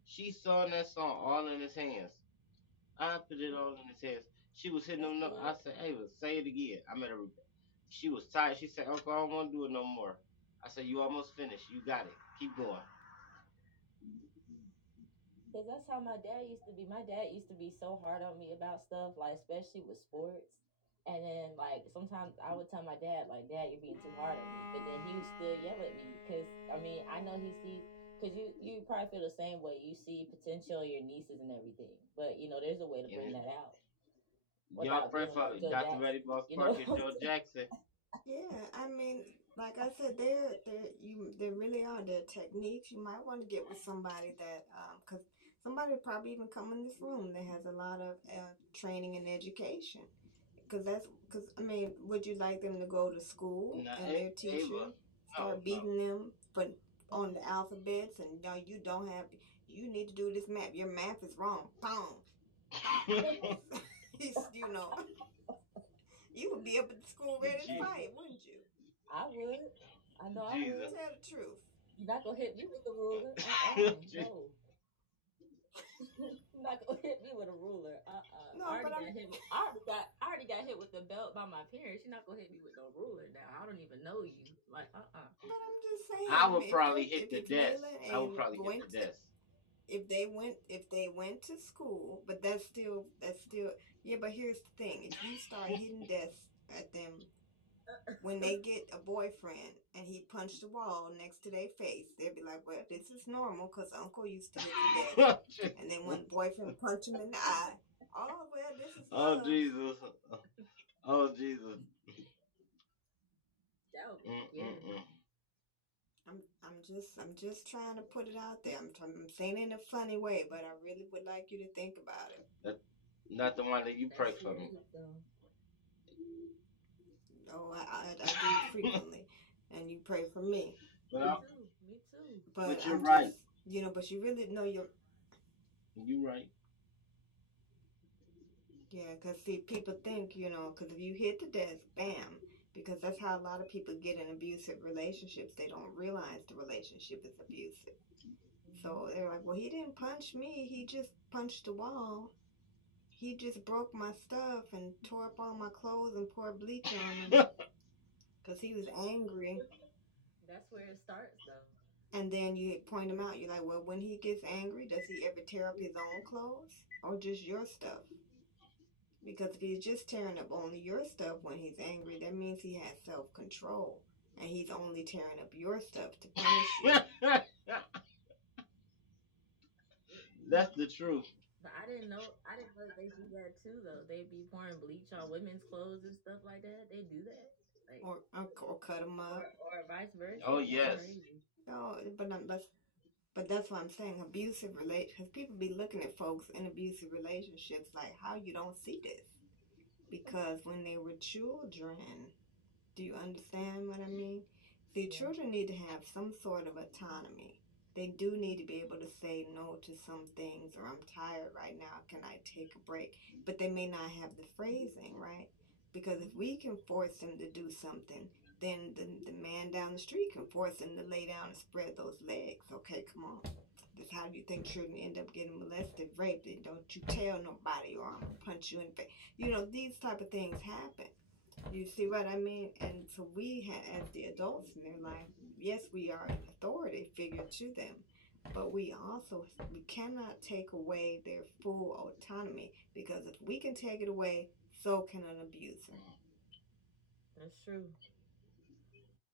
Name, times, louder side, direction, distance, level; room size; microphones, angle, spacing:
voice 1, 0.1-2.1 3.0-4.2 4.6-7.3 7.9-10.2 10.6-13.4 14.0-14.7 15.5-15.6 33.1-33.3 34.7-36.7 37.0-37.6 53.7-54.9 55.3-55.8 62.7-63.5 67.7-67.9 70.5-70.9 73.4-74.3 86.3-87.7 88.1-88.6 88.9-89.1 95.1-95.8 104.6-105.7 106.1-106.2 109.1-110.4 111.0-112.2 114.2-115.0 122.6-122.8 123.3-124.7 126.2-126.5 128.2-129.0 131.1-131.4 132.7-133.3 136.0-136.5 148.2-148.3 150.8-150.9 156.8-157.4 166.1-166.2 176.4-177.8 180.1-181.3 190.4-191.1 204.1-204.2 228.2-228.4, left 4 dB, 60° left, 0.7 m, -35 dB
voice 2, 5.0-5.6 15.5-20.5 21.1-27.8 28.2-33.7 34.8-36.0 36.5-37.3 37.7-37.8 40.5-40.6 57.1-57.2 63.2-63.4 64.4-64.7 65.5-65.9 66.5-66.6 67.7-68.1 69.1-71.0 72.0-74.5 76.0-85.3 97.9-98.5 103.0-103.1 107.4-107.5 110.6-110.7 113.9-114.9 124.1-125.2 131.1-132.4 148.6-149.0 159.6-159.7 160.4-161.8 180.1-180.2 181.6-187.5 187.9-188.1 189.3-191.4 200.2-200.3 205.1-205.3 208.5-208.6 216.2-216.4 247.4-248.0, right 3 dB, 55° right, 0.4 m, -44 dB
Bowed string instrument, 23.9-28.6, left 5 dB, 85° left, 1.0 m, -50 dB
voice 3, 38.3-50.0 50.7-54.9 55.4-56.7 57.1-62.2 62.8-63.0 63.7-64.9 66.1-68.6 70.9-71.6 75.7-76.1 78.5-79.5 85.4-89.1 89.9-97.3 98.2-105.2 105.8-107.8 108.1-109.6 116.3-122.4 124.3-124.4 127.3-129.4 129.7-130.9 132.5-133.2 133.7-134.9 138.9-147.9 148.7-152.3 153.1-157.4 158.4-159.6 162.1-168.0 169.2-174.0 174.4-176.9 188.0-189.4 191.7-192.7 193.3-199.2 200.1-202.3 203.0-207.5 207.9-215.5 215.9-218.3 218.6-223.4 223.9-231.1 231.7-238.3 238.5-244.5 244.7-246.0, right 1 dB, 20° left, 0.5 m, -42 dB
sound 1, 223.4-223.9 224.6-224.8 225.8-226.0 227.0-227.3 228.2-228.5 229.4-229.7 230.5-230.8 231.6-231.8 232.8-233.0 233.9-234.1 235.1-235.3 236.3-236.5 237.3-237.5 238.4-238.7 239.6-239.8, equal, 10° right, 0.9 m, -46 dB
2.1 x 2.1 x 2.9 m
omnidirectional pair, 1.2 m